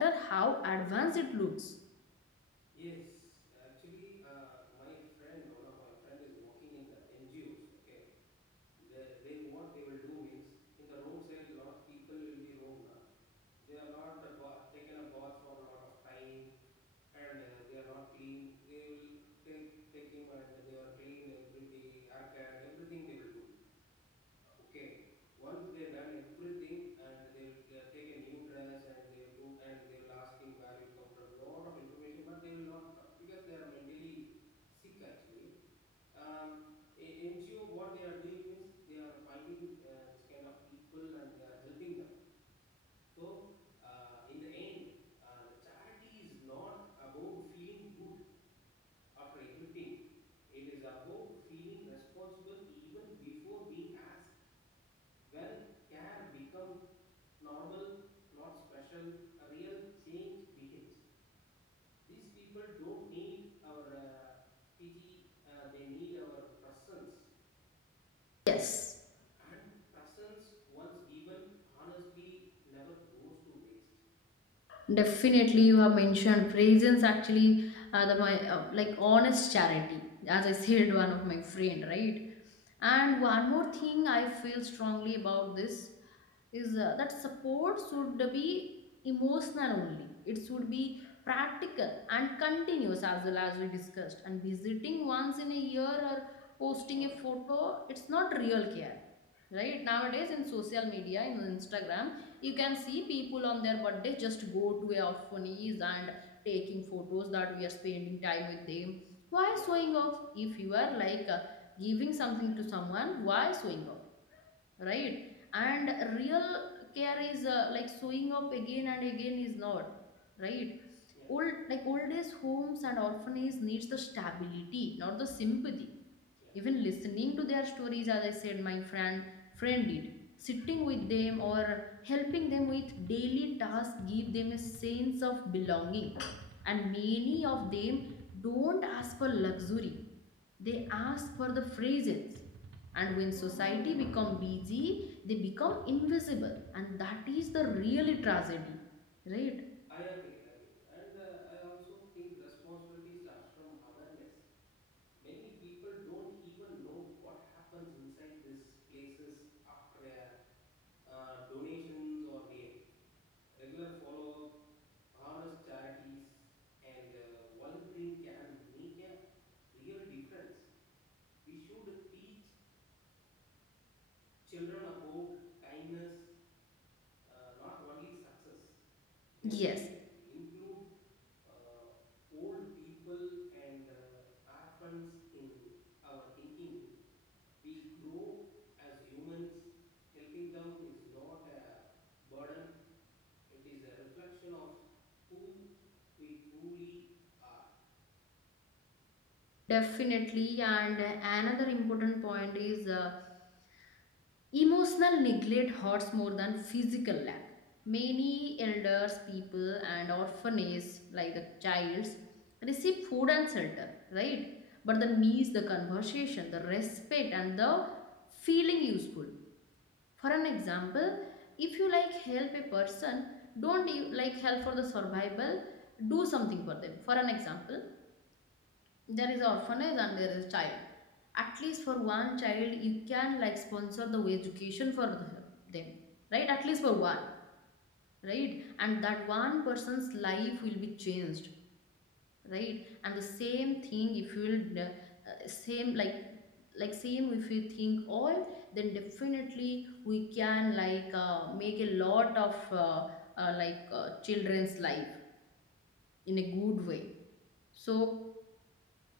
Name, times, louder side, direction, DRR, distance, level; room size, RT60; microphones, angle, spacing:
voice 1, 0.0-1.7 68.5-68.9 74.7-82.2 82.8-85.9 86.5-88.6 89.0-96.3 96.6-98.9 99.5-102.2 102.4-106.1 106.5-109.0 109.3-111.4 111.8-114.0 114.8-115.2 115.5-116.6 116.9-119.8 120.4-120.7 121.3-125.9 126.5-129.2 129.6-130.1 130.4-136.4 136.6-138.0 138.3-139.9 140.6-142.2 142.9-145.0 145.2-148.8 149.3-149.6 179.4-179.8 199.7-203.2 204.5-207.4 207.9-212.1 212.6-214.4 214.8-217.9 218.4-219.3 220.2-221.2 221.6-223.3 223.6-225.6 226.0-227.8 229.1-230.8 231.3-235.9 236.3-237.2 238.2-241.4 242.4-242.8 243.0-244.9 245.2-246.1 246.7-253.1 253.4-255.1 256.3-257.0 257.8-258.1, left 5 dB, 75° left, 6 dB, 0.3 m, -33 dB
voice 2, 2.7-8.1 8.8-10.5 10.8-13.0 13.6-16.5 17.1-19.1 19.4-19.7 19.9-23.5 24.4-25.0 25.4-34.3 34.8-35.5 36.1-36.6 36.9-42.1 43.2-43.5 43.8-44.9 45.2-48.2 49.1-50.0 50.5-54.3 55.2-56.8 57.4-58.0 58.3-60.9 62.0-64.4 64.8-67.2 69.1-73.9 96.9-97.2 109.5-109.7 121.1-121.3 126.4-126.6 149.3-149.4 149.9-154.4 155.1-160.3 161.0-162.8 163.5-164.5 165.1-166.4 166.8-169.2 169.7-170.7 171.4-172.5 174.5-176.2 177.2-178.7 179.3-179.8 180.1-180.9 181.4-182.0 182.3-185.7 186.0-186.9 187.6-188.5 188.8-189.6 190.1-191.9 192.2-192.7 193.5-194.9 195.3-195.7 196.2-197.0 197.4-197.7 214.9-215.1, equal, 60° left, -5 dB, 0.9 m, -52 dB
sound 1, 129.5-130.0 130.6-131.7 132.3-133.3 134.0-135.0 135.6-136.7 137.3-138.4 139.0-140.0 140.7-141.7 142.3-143.4 144.0-145.1 145.7-146.7 147.4-148.4, right 4 dB, 75° right, 0.3 m, -52 dB
3.7 x 2.1 x 2.6 m, 1.0 s
head